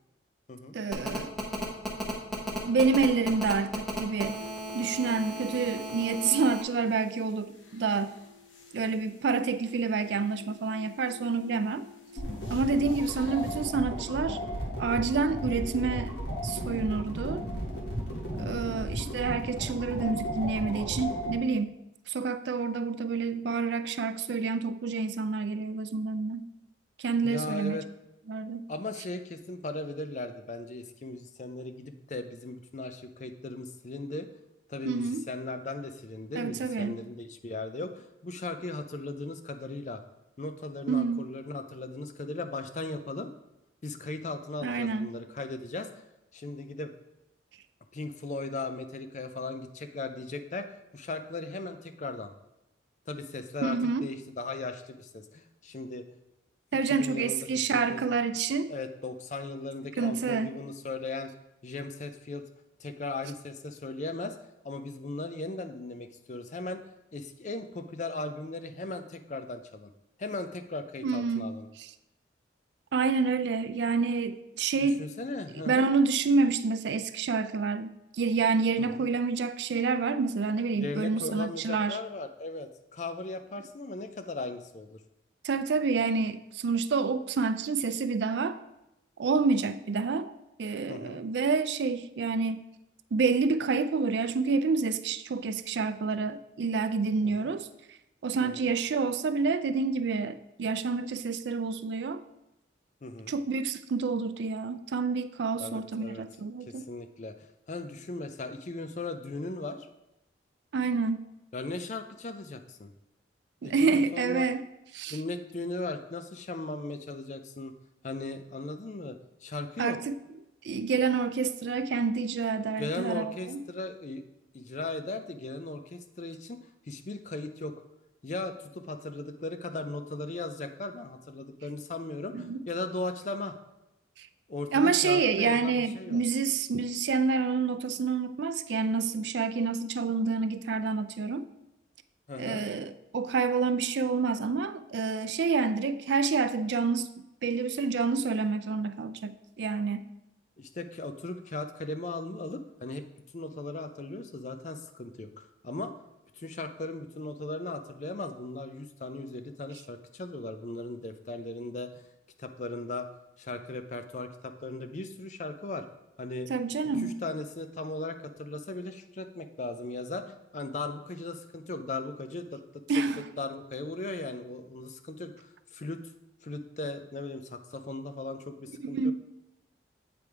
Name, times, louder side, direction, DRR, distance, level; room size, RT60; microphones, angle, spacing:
voice 1, 0.7-1.3 2.7-4.4 4.7-8.2 8.7-11.9 12.5-14.4 14.8-16.1 16.4-17.4 18.4-21.7 22.1-26.5 27.0-27.8 28.3-28.7 34.8-35.2 36.4-37.0 40.9-41.2 44.6-45.1 53.6-54.0 56.7-58.7 60.0-60.5 71.0-71.5 72.9-75.0 75.7-82.0 85.4-88.6 89.2-90.3 90.6-92.6 93.1-97.7 98.2-102.2 103.3-106.8 110.7-111.3 113.6-114.6 114.9-115.2 119.8-120.1 120.6-123.6 132.3-132.6 134.2-134.3 134.7-141.4 142.4-147.1 147.4-150.1 166.5-167.2 172.9-173.2 178.8-179.1, right 4 dB, 70° right, 11 dB, 0.4 m, -28 dB
Telephone, 0.9-6.6, equal, ahead, 0.9 m, -35 dB
sound 1, 4.3-13.6, left 5 dB, 90° left, 1.0 m, -49 dB
sound 2, 12.2-21.4, equal, 65° left, 1.8 m, -35 dB
voice 2, 18.5-18.8 27.2-27.8 28.7-34.3 34.7-40.0 40.4-43.3 43.8-45.9 46.3-46.9 47.9-52.3 53.1-56.0 56.8-58.0 58.7-61.3 61.6-62.4 62.8-64.4 64.6-66.8 67.1-69.9 70.2-71.7 74.8-75.9 78.8-79.1 80.7-85.0 90.9-91.2 97.2-97.5 98.4-98.7 103.0-103.3 105.5-106.2 106.7-109.9 111.5-112.9 113.6-114.5 115.1-117.7 118.0-119.2 119.4-120.0 122.8-124.2 124.5-126.6 126.9-127.7 128.2-133.5 134.5-136.2 142.3-142.6 150.6-153.0 153.3-155.9 156.4-162.0 162.4-163.1 163.4-165.9 166.2-166.5 167.0-172.6 173.4-176.0 176.4-179.1, left 2 dB, 40° left, 9 dB, 0.4 m, -37 dB
8.5 x 3.4 x 4.6 m, 0.91 s
head